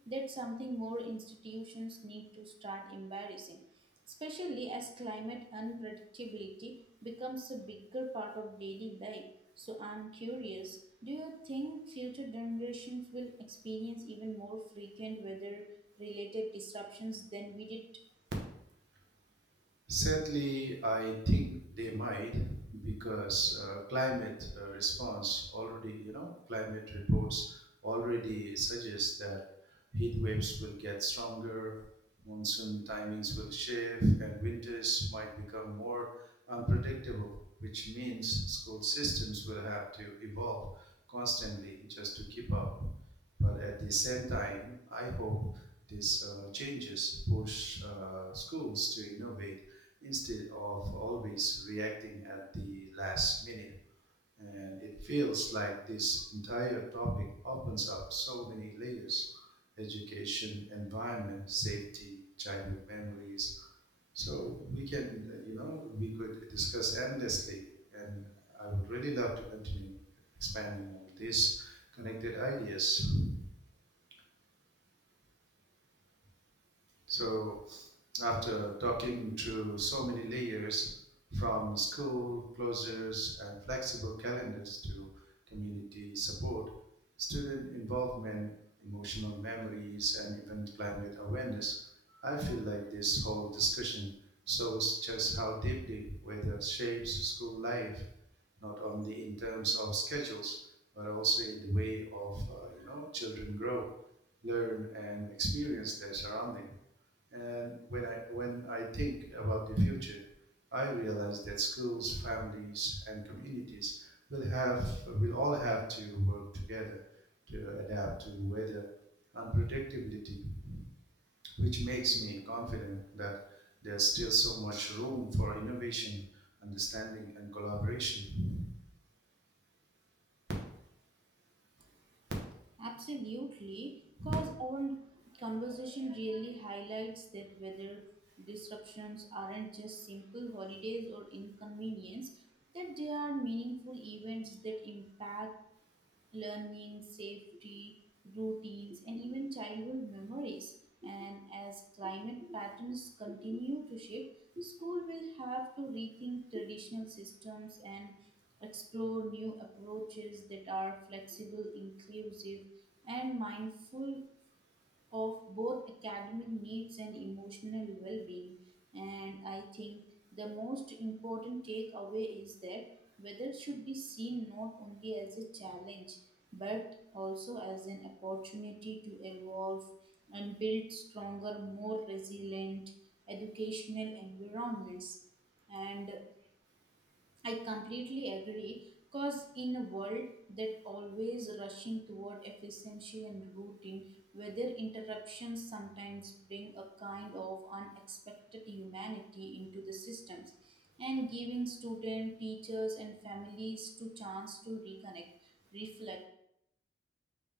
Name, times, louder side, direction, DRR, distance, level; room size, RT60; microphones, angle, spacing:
voice 1, 0.1-3.6 4.2-9.2 9.6-15.7 16.0-18.0 132.8-138.1 138.4-142.4 142.7-145.5 146.3-147.9 148.2-150.7 151.0-154.3 154.6-158.1 158.6-162.7 163.0-164.2 165.1-168.5 168.9-170.0 170.3-172.9 173.2-176.2 176.5-179.9 180.3-182.9 183.3-185.2 185.7-186.2 187.4-206.2, right 2 dB, 30° right, 4 dB, 0.5 m, -41 dB
voice 2, 19.9-29.4 29.9-31.8 32.2-37.3 37.6-42.7 43.4-45.6 45.9-53.7 54.4-59.5 59.8-63.7 64.1-67.6 67.9-68.3 68.5-69.9 70.4-73.4 77.1-77.9 78.1-80.9 81.3-85.1 85.5-86.6 87.2-88.5 88.8-91.7 92.2-94.1 94.5-98.1 98.6-100.6 100.9-103.9 104.4-106.6 107.3-110.2 110.7-117.0 117.5-118.8 119.3-120.8 121.6-126.2 126.6-128.7 134.2-134.3, right 2 dB, 75° right, 0 dB, 1.1 m, -36 dB
4.4 x 3.5 x 3.3 m, 0.76 s
head